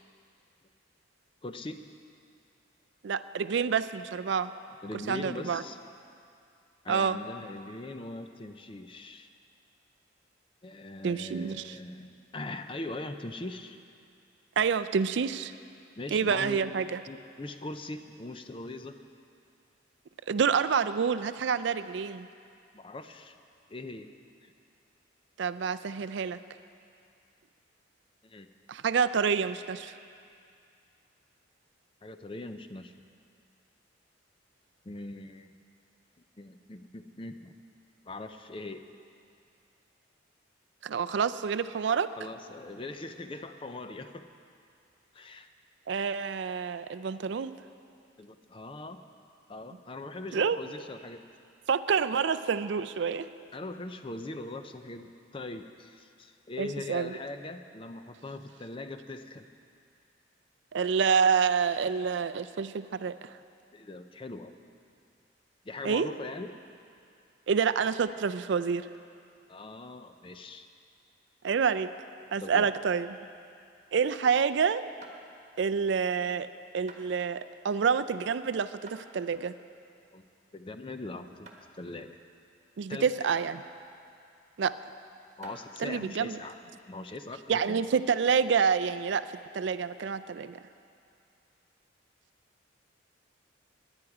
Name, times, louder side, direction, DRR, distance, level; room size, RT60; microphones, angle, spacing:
voice 1, 1.4-1.9 4.8-5.8 6.8-9.3 10.6-13.8 16.0-16.7 17.1-19.0 22.7-23.4 23.7-24.1 24.4-24.5 28.2-28.5 32.0-32.9 34.8-35.6 36.4-37.5 38.1-38.8 42.2-44.3 45.1-45.5 48.2-49.0 49.5-51.3 53.5-59.5 63.7-64.6 65.7-66.5 69.5-70.7 72.4-72.7 80.1-80.2 80.5-82.1 82.9-83.4 85.4-86.6 86.9-87.8, left 2 dB, 25° left, 8 dB, 0.5 m, -41 dB
voice 2, 3.0-4.5 5.1-5.6 6.9-7.2 11.0-11.8 14.6-15.5 16.1-17.0 20.3-22.3 25.4-26.4 28.7-29.9 40.8-42.1 45.9-47.5 50.3-50.6 51.7-53.3 56.6-57.2 60.7-63.3 65.8-66.1 67.5-68.9 71.4-71.9 72.3-73.1 73.9-74.8 75.6-76.5 76.7-79.5 82.8-83.6 84.6-84.7 85.8-86.4 87.5-89.3 89.5-90.6, right 6 dB, 65° right, 12 dB, 0.4 m, -28 dB
sound 1, 75.0-75.6 76.1-76.4 76.9-77.1 77.8-78.3 78.9-79.1 79.6-79.7 80.3-80.5 80.9-81.1 81.5-81.7 82.4-82.5 83.3-83.5 84.3-84.4 85.2-85.7, right 3 dB, 35° right, 1.4 m, -51 dB
18.0 x 10.5 x 4.9 m, 2.4 s
head